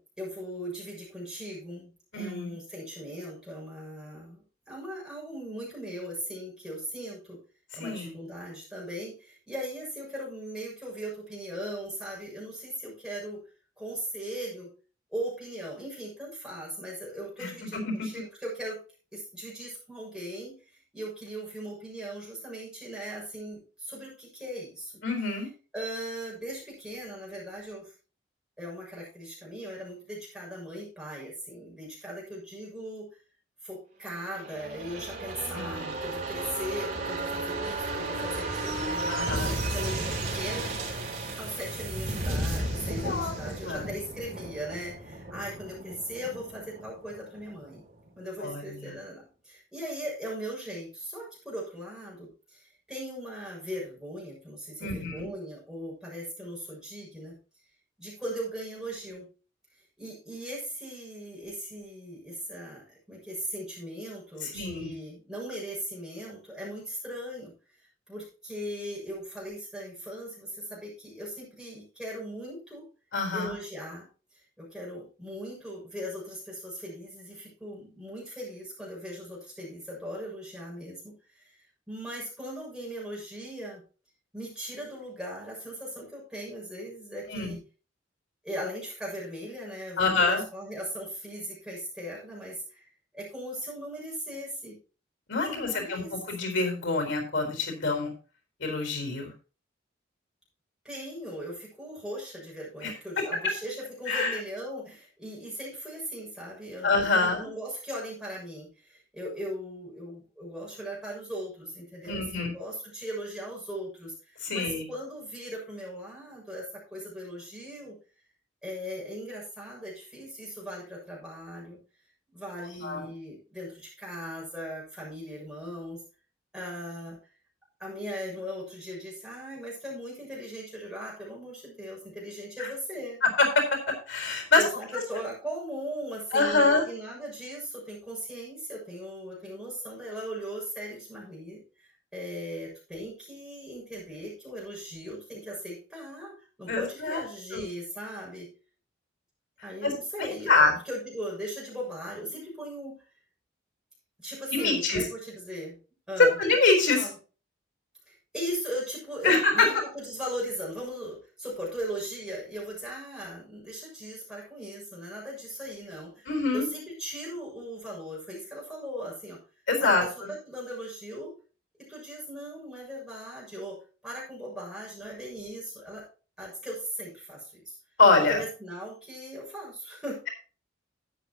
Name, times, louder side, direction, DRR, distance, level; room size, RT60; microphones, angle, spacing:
voice 1, 0.0-7.4 7.7-13.4 13.8-14.7 15.1-18.8 19.1-20.6 20.9-24.9 25.7-27.9 28.6-33.1 33.6-40.7 41.4-47.8 48.2-57.4 58.0-59.3 60.0-67.5 68.1-72.8 73.3-74.1 74.6-81.1 81.9-83.8 84.3-87.6 88.4-92.8 93.1-94.8 95.4-96.1 100.8-118.0 118.6-121.8 122.3-126.0 126.5-127.2 127.8-133.2 134.6-148.5 149.6-153.0 154.2-155.8 156.1-156.4 157.0-157.2 158.1-166.3 166.5-169.4 169.8-171.3 171.9-176.0 176.4-177.8 178.3-180.2, equal, 5° right, -5 dB, 6.9 m, -38 dB
voice 2, 2.1-2.5 7.8-8.2 17.4-18.1 25.0-25.5 35.5-35.9 39.1-39.5 43.0-43.3 43.6-43.9 48.4-49.0 54.8-55.3 64.4-64.9 73.1-73.5 87.3-87.6 90.0-90.4 95.3-98.1 98.6-99.3 102.8-102.9 104.1-104.4 106.8-107.4 112.0-112.5 114.4-114.9 122.8-123.1 132.6-132.7 133.2-134.6 136.3-136.9 146.7-147.2 147.5-147.6 149.8-149.9 150.2-150.7 154.5-155.1 156.2-157.1 159.2-159.7 166.3-166.7 169.7-170.3 178.0-178.4, left 3 dB, 85° left, 4 dB, 4.2 m, -25 dB
sound 1, 34.3-47.8 48.1-48.2, right 2 dB, 45° right, 3.6 m, -34 dB
12.5 x 10.0 x 3.0 m, 0.35 s
head